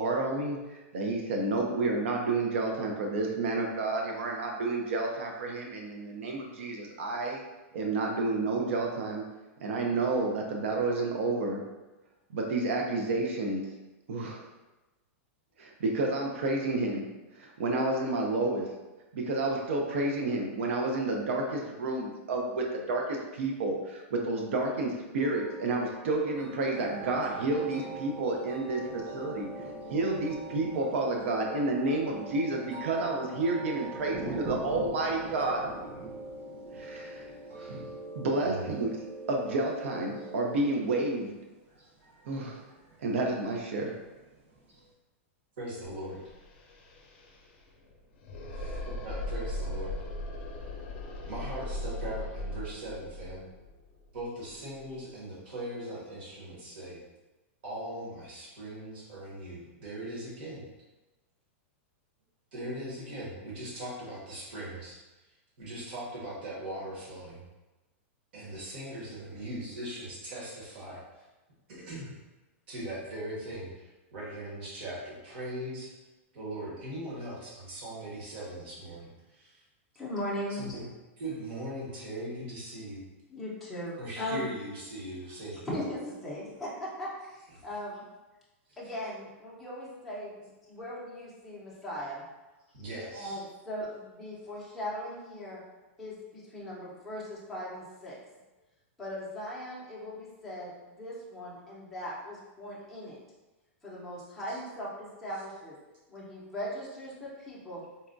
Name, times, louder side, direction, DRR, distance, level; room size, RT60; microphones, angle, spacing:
voice 1, 0.0-7.4 7.7-9.2 9.6-11.6 12.3-13.7 14.1-14.4 15.6-17.0 17.3-18.7 19.1-29.5 29.9-35.6 36.7-37.3 37.6-37.9 38.1-39.0 39.3-41.3 42.3-42.6 43.0-43.9, right 2 dB, 70° right, 1 dB, 0.5 m, -30 dB
sound 1, 25.2-40.6, right 2 dB, 30° right, 0.8 m, -44 dB
sound 2, 26.4-44.9, right 2 dB, 85° right, 1.3 m, -46 dB
voice 2, 45.6-46.2 48.4-48.7 49.0-49.9 51.3-53.4 54.1-57.0 57.6-60.6 62.5-65.0 65.6-67.4 68.3-71.2 71.7-72.1 72.7-75.9 76.3-79.6 80.5-80.8 81.2-83.0 84.0-85.6 87.5-87.6 92.7-93.4 104.5-104.6, right 1 dB, 50° right, -6 dB, 1.2 m, -40 dB
sound 3, 46.1-55.0, left 1 dB, 45° left, 0.6 m, -38 dB
voice 3, 80.0-80.8 83.3-84.5 85.5-88.0 88.8-92.2 93.1-95.6 96.0-98.2 99.0-100.7 101.0-103.2 103.8-105.7 106.1-107.8, equal, ahead, -9 dB, 0.6 m, -39 dB
4.0 x 2.2 x 2.5 m, 1.1 s
supercardioid pair, 175°, 7 cm